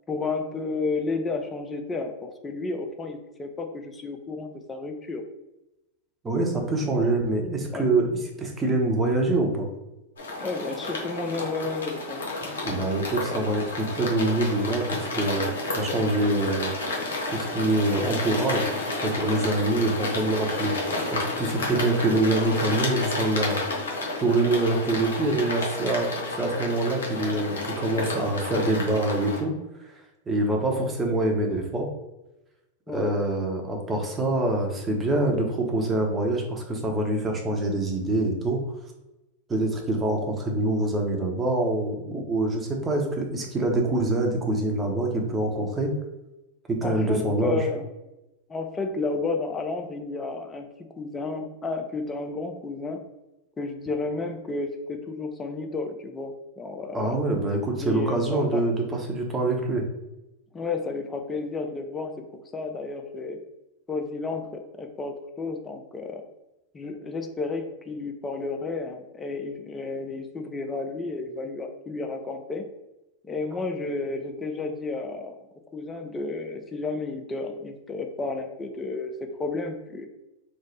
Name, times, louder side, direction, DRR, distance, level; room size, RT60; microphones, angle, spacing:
voice 1, 0.1-5.2 7.7-7.9 10.4-12.3 13.3-13.4 32.9-33.1 46.8-47.9 48.5-50.7 51.0-53.0 53.6-57.2 57.8-58.7 60.5-62.2 62.5-63.4 63.9-66.2 66.7-72.6 73.2-75.4 75.7-79.1 79.4-80.1, left 3 dB, 20° left, 5 dB, 0.5 m, -32 dB
voice 2, 6.2-8.1 8.4-9.7 12.6-16.7 17.3-18.7 19.0-23.6 24.2-29.6 30.3-31.9 32.9-38.6 39.5-45.9 46.7-47.6 56.9-59.8, right 2 dB, 15° right, 1 dB, 0.8 m, -25 dB
sound 1, 10.2-29.4, left 2 dB, 70° left, 0.7 m, -31 dB
3.2 x 2.0 x 3.9 m, 0.96 s
figure-of-eight pair, 90°, 0 cm